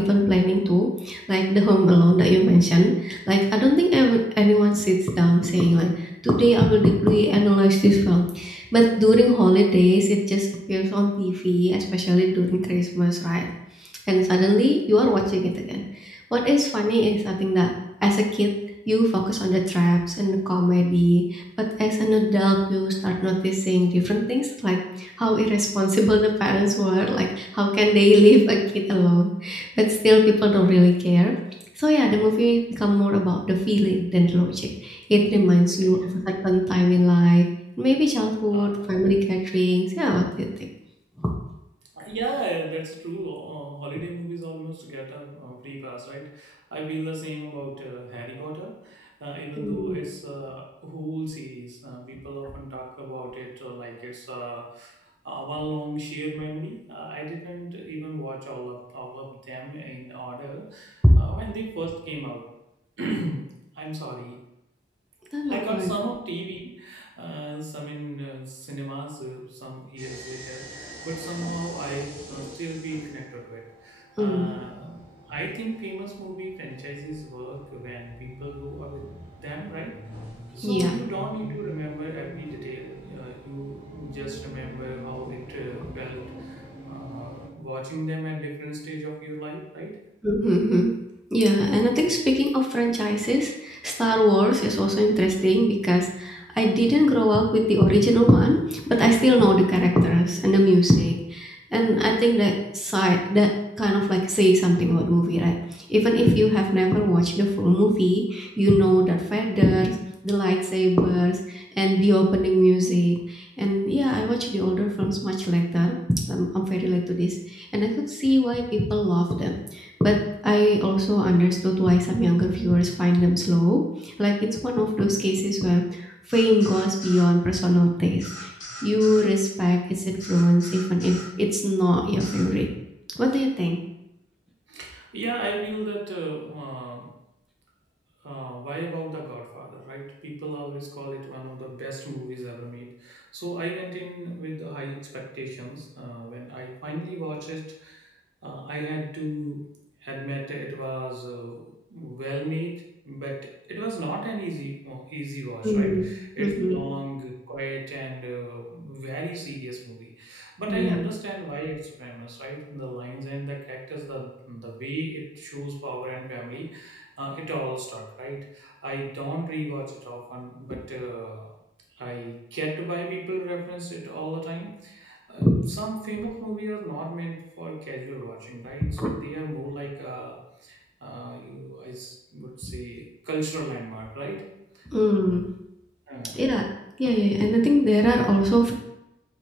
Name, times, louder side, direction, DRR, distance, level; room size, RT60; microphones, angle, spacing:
voice 1, 0.0-13.5 14.1-17.7 18.0-18.5 18.9-21.4 21.8-31.3 31.8-36.0 36.3-37.5 37.8-40.5 41.2-41.3 49.6-50.1 61.0-61.1 65.3-65.9 74.2-74.6 80.6-80.9 90.2-90.9 91.3-103.5 103.8-105.5 105.9-110.0 110.2-120.1 120.4-128.5 128.8-129.8 130.1-132.7 133.2-133.8 155.6-156.1 156.4-156.8 160.7-161.0 175.4-175.5 179.0-179.1 184.9-185.5 186.4-186.6 187.0-188.7, equal, ahead, -2 dB, 0.4 m, -20 dB
voice 2, 41.9-55.0 55.2-62.4 63.0-63.4 63.7-64.4 65.4-75.0 75.3-79.0 79.4-80.0 80.5-90.0 92.0-92.2 134.7-137.1 138.2-148.1 148.4-149.6 150.0-151.6 151.9-171.5 172.0-184.4 184.7-184.8 186.1-186.4, right 2 dB, 80° right, -1 dB, 0.8 m, -35 dB
sound 1, 70.0-87.5, equal, 30° right, 1.4 m, -42 dB
sound 2, 126.3-127.3 128.2-129.3 130.2-131.3 132.2-132.5, left 1 dB, 45° left, 0.9 m, -38 dB
2.9 x 2.7 x 4.4 m, 0.85 s
head